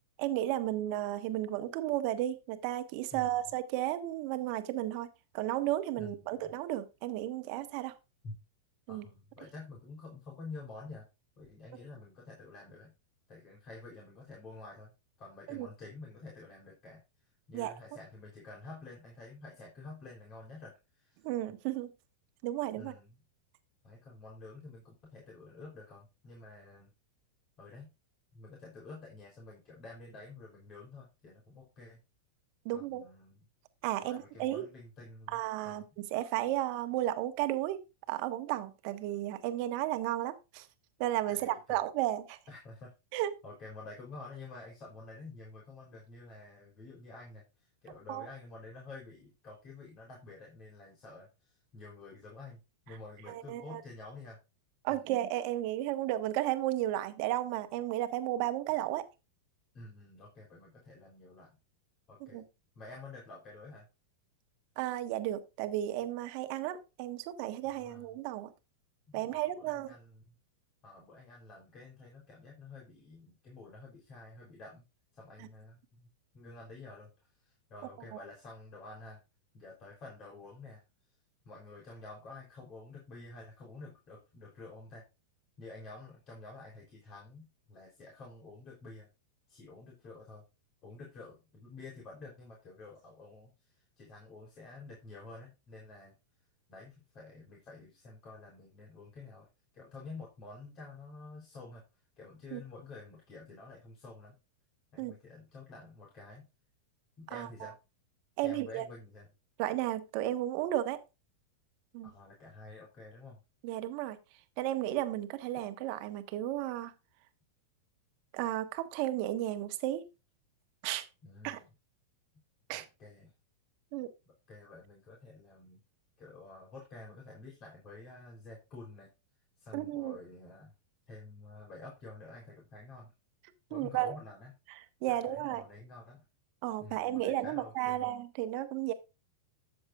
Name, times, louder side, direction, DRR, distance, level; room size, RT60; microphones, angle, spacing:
voice 1, 0.2-5.1 5.3-7.9 8.9-9.0 15.5-15.7 17.5-17.7 21.2-21.9 22.4-22.9 32.6-33.0 33.8-34.7 35.3-37.8 38.1-40.7 41.0-42.4 43.1-43.3 48.1-48.3 53.3-53.8 54.8-59.0 62.3-62.4 64.8-68.5 69.1-69.9 75.4-75.5 102.5-102.6 105.0-105.1 107.3-107.5 108.4-108.8 109.6-111.0 111.9-112.1 113.6-114.2 114.6-116.9 118.3-120.0 120.8-121.1 121.4-121.6 122.7-122.8 123.9-124.1 129.7-130.2 133.7-134.2 135.0-135.6 136.6-138.9, right 14 dB, 50° right, 9 dB, 1.4 m, -33 dB
voice 2, 3.1-3.5 6.0-6.5 8.2-8.4 8.9-11.1 11.4-12.9 13.3-14.9 15.2-17.0 17.5-21.2 22.7-23.2 23.8-26.9 27.6-27.9 28.3-32.0 32.7-33.4 34.0-36.0 41.3-41.8 42.5-42.9 43.4-54.4 54.9-55.1 59.7-61.6 62.1-62.5 62.8-63.9 67.6-68.1 69.1-70.2 70.8-74.8 75.1-76.1 76.3-77.1 77.4-79.2 79.5-80.8 81.4-85.0 85.6-89.1 89.5-90.5 90.8-96.2 96.7-99.5 99.7-101.8 102.2-104.4 104.9-106.5 107.2-107.8 108.4-109.3 112.0-113.4 121.2-121.7 122.7-123.3 124.5-125.8 126.2-129.1 129.6-130.7 131.1-133.1 133.7-134.5 135.1-136.2 136.8-138.1, left 3 dB, 35° left, -1 dB, 3.5 m, -50 dB
13.0 x 7.7 x 2.5 m, 0.27 s
hypercardioid pair, 100°, 0 cm